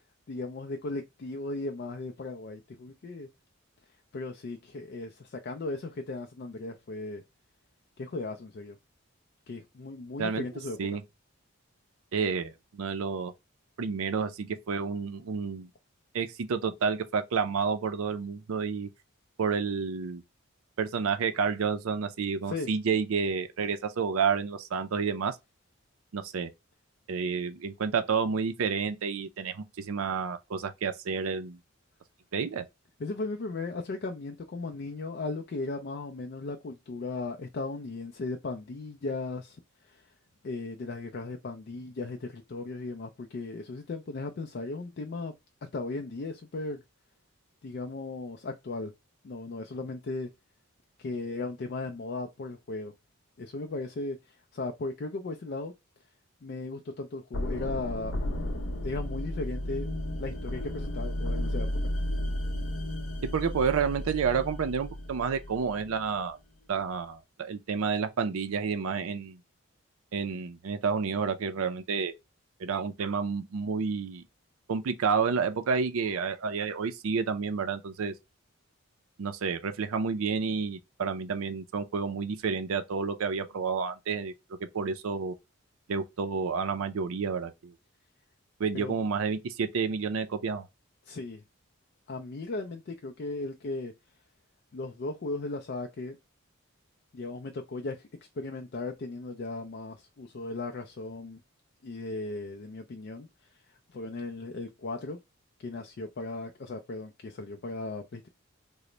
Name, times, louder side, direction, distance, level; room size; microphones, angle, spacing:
voice 1, 0.3-3.3 4.1-7.2 8.0-8.8 9.5-10.8 22.5-22.7 33.0-40.1 40.4-45.3 45.6-46.8 47.6-48.9 49.2-50.3 51.0-52.9 53.4-55.7 56.4-58.1 58.8-59.9 60.2-61.7 88.7-89.0 91.0-91.4 92.1-93.9 94.7-96.2 97.1-98.1 98.4-101.4 101.8-105.2 105.6-108.3, left 3 dB, 50° left, 0.3 m, -37 dB
voice 2, 12.1-13.3 13.8-15.7 16.1-18.9 19.4-20.2 20.8-25.4 26.1-26.5 27.1-31.6 32.3-32.6 63.2-66.4 66.7-69.4 70.1-72.1 72.6-74.2 74.7-78.1 79.2-84.3 84.7-85.3 85.9-87.7 88.6-90.7, right 5 dB, 75° right, 0.4 m, -30 dB
sound 1, 57.3-66.2, left 1 dB, 70° left, 0.7 m, -33 dB
3.8 x 2.0 x 3.1 m
head